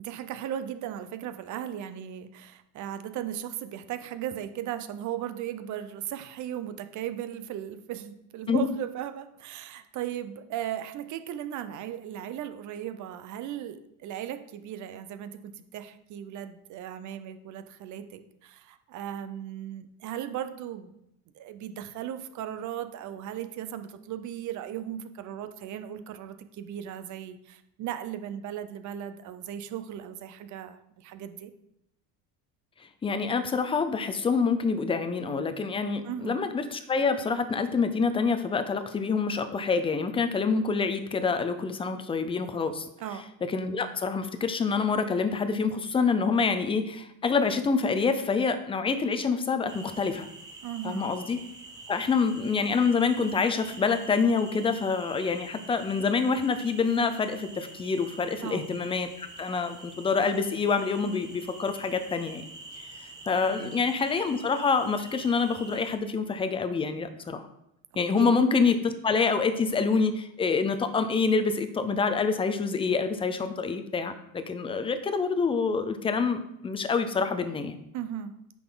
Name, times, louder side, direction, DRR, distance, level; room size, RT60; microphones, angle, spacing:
voice 1, 0.0-20.9 21.3-31.5 36.0-36.4 43.0-43.3 50.6-51.1 58.4-58.7 63.5-63.8 68.1-68.3 77.9-78.3, right 10 dB, 45° right, 10 dB, 0.7 m, -37 dB
voice 2, 33.0-42.9 43.4-50.3 50.8-51.4 51.9-62.4 62.8-67.5 68.0-77.7, left 5 dB, 15° left, 9 dB, 0.5 m, -26 dB
sound 1, 49.7-66.0, right 2 dB, 10° right, 1.4 m, -46 dB
9.2 x 6.2 x 3.9 m, 0.82 s
cardioid pair, 160°, 41 cm